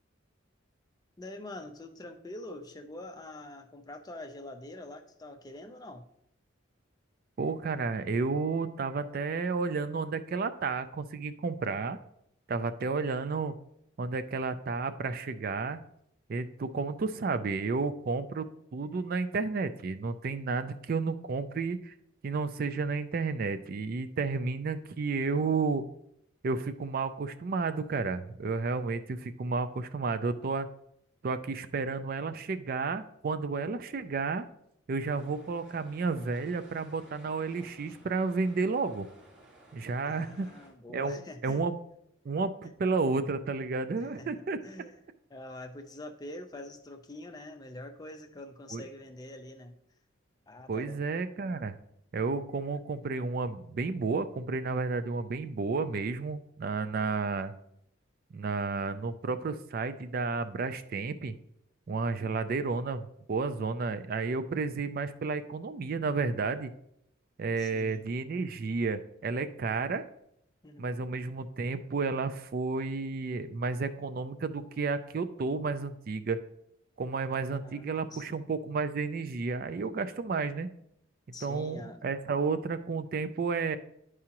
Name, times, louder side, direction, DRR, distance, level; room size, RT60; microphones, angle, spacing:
voice 1, 1.2-6.1 40.0-41.6 44.0-44.3 44.6-45.0 45.3-49.8 50.5-51.0 62.2-62.4 67.6-68.1 69.9-70.0 70.6-71.0 77.6-78.3 81.3-82.0, left 1 dB, 20° left, 5 dB, 0.5 m, -45 dB
voice 2, 7.4-12.0 12.5-13.5 14.0-15.8 16.3-21.9 22.2-25.8 26.4-30.7 31.2-34.5 34.9-39.1 39.7-40.5 40.9-41.7 42.2-44.6 48.7-48.8 50.7-51.8 52.1-57.5 58.3-61.3 61.9-63.0 63.3-66.7 67.4-70.0 70.8-76.4 77.0-80.7 81.4-83.8, right 4 dB, 50° right, 11 dB, 0.4 m, -32 dB
sound 1, 35.0-40.7, right 1 dB, 85° right, 2.9 m, -56 dB
10.5 x 4.8 x 2.9 m, 0.75 s
head